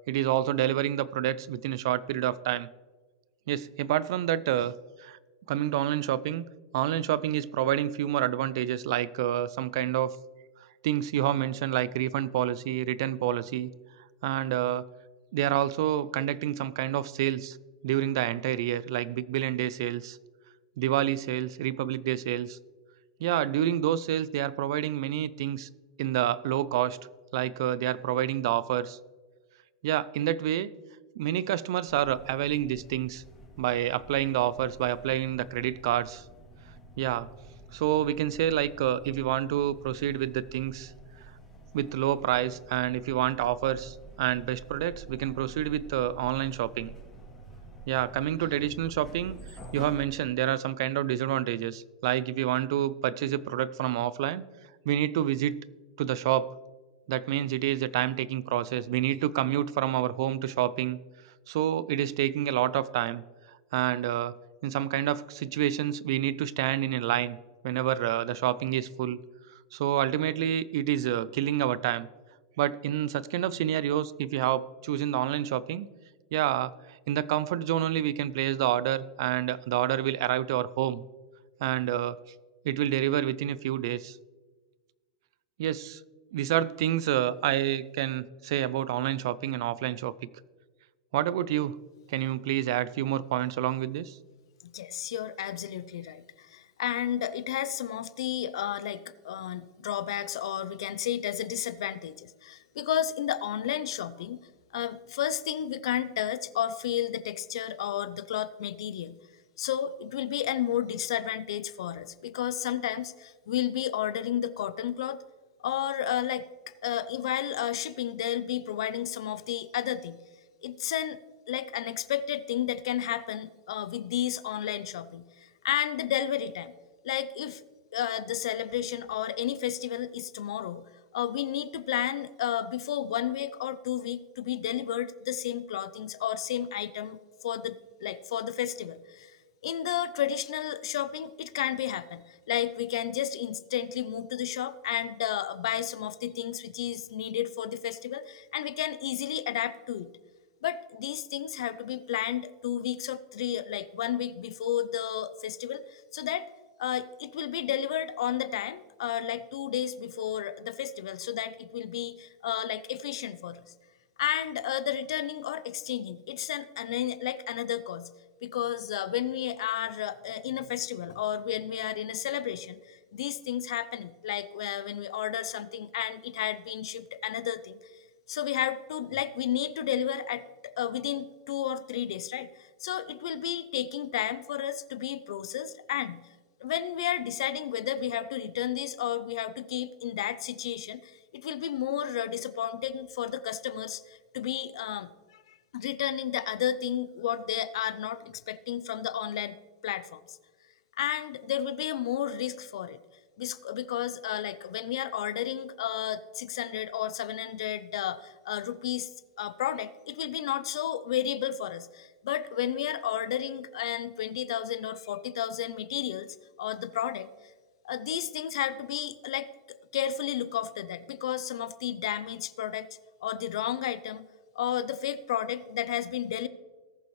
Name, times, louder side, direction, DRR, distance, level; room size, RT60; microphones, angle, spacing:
voice 1, 0.1-2.7 3.5-4.7 5.0-5.2 5.5-6.5 6.7-10.2 10.8-13.7 14.2-14.9 15.3-17.6 17.8-20.2 20.8-22.6 23.2-25.7 26.0-27.0 27.3-29.0 29.8-30.7 31.2-33.2 33.6-36.2 37.0-37.3 37.7-40.9 41.7-46.9 47.9-49.4 49.7-54.4 54.9-55.6 56.0-56.5 57.1-61.0 61.5-63.2 63.7-64.4 64.6-67.4 67.6-69.2 69.7-72.1 72.6-75.9 76.3-81.0 81.6-82.2 82.6-84.2 85.6-86.0 86.3-90.1 91.1-91.8 92.1-94.2, right 12 dB, 55° right, 20 dB, 0.4 m, -28 dB
sound 1, 31.9-50.1, right 2 dB, 10° left, 2.1 m, -49 dB
voice 2, 94.6-104.4 104.7-109.1 109.6-115.2 115.6-116.5 116.8-120.2 120.6-121.2 121.5-126.7 127.0-127.6 127.9-130.8 131.1-137.2 137.4-139.4 139.6-150.1 150.6-156.5 156.8-163.6 164.2-168.1 168.4-177.8 178.3-186.2 186.6-199.6 199.8-200.4 201.0-203.0 203.4-209.1 209.4-216.3 216.6-217.3 217.8-222.9 223.2-224.3 224.5-226.5, left 10 dB, 75° left, 14 dB, 0.6 m, -32 dB
19.0 x 7.0 x 3.2 m, 1.3 s
supercardioid pair, 170°, 3 cm